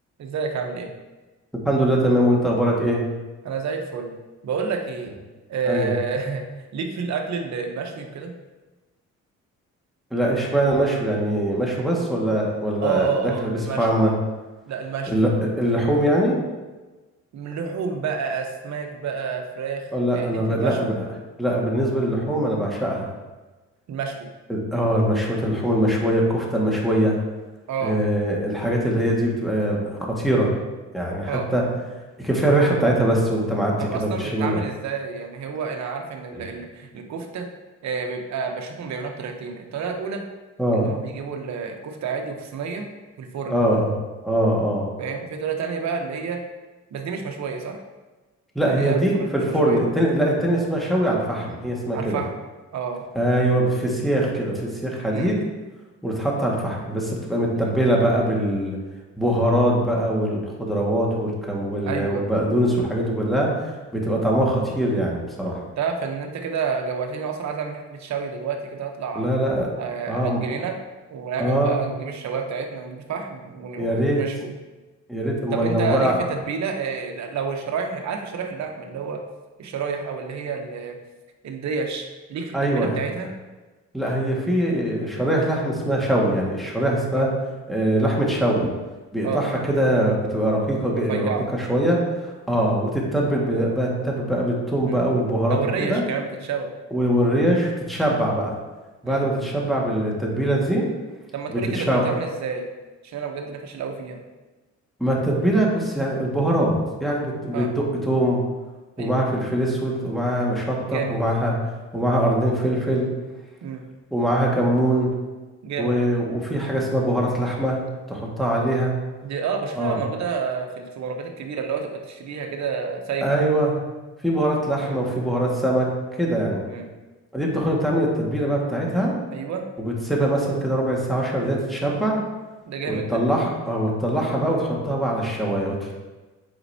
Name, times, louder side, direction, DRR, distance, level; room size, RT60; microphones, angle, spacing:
voice 1, 0.2-0.9 3.4-4.1 4.4-5.1 5.5-6.4 6.7-8.3 12.8-14.0 14.7-15.3 17.3-20.9 23.9-24.3 27.7-28.0 31.3-31.5 33.8-37.5 37.8-40.2 40.7-42.9 43.2-43.6 45.0-46.4 46.9-47.8 48.6-49.8 51.9-52.3 52.7-53.0 55.1-55.4 57.5-57.8 61.9-62.3 65.8-69.3 69.8-70.8 71.1-74.5 75.5-79.2 79.6-81.0 81.4-83.3 87.1-87.3 89.2-89.4 90.9-91.5 92.5-92.7 94.8-95.0 95.5-96.7 99.0-99.3 101.3-102.7 103.0-104.2 107.5-107.7 109.0-109.2 110.8-111.2 113.6-113.8 115.6-116.0 119.2-123.3 124.8-125.0 126.7-126.9 129.3-129.6 132.7-133.2, right 5 dB, 65° right, 4 dB, 1.0 m, -29 dB
voice 2, 1.6-3.0 5.7-5.9 10.1-13.5 13.8-14.1 15.1-16.4 19.9-21.1 21.4-23.1 24.5-27.2 27.8-30.5 30.9-31.6 32.2-34.6 40.6-40.9 43.5-43.9 44.2-44.8 48.6-52.2 53.2-55.4 56.0-58.8 59.2-65.6 69.2-69.7 70.1-70.4 71.4-71.8 73.8-74.2 75.1-76.2 82.5-82.9 83.9-87.3 87.7-88.7 89.1-96.0 96.9-98.5 99.0-100.8 101.5-102.1 105.0-106.8 107.0-108.4 109.0-111.5 111.9-113.1 114.1-115.1 115.8-118.9 119.8-120.0 123.2-123.7 124.2-125.9 126.2-126.6 127.3-129.2 129.8-132.2 132.9-135.9, right 1 dB, ahead, -3 dB, 1.7 m, -22 dB
7.9 x 5.3 x 2.8 m, 1.2 s
cardioid pair, 90°, 30 cm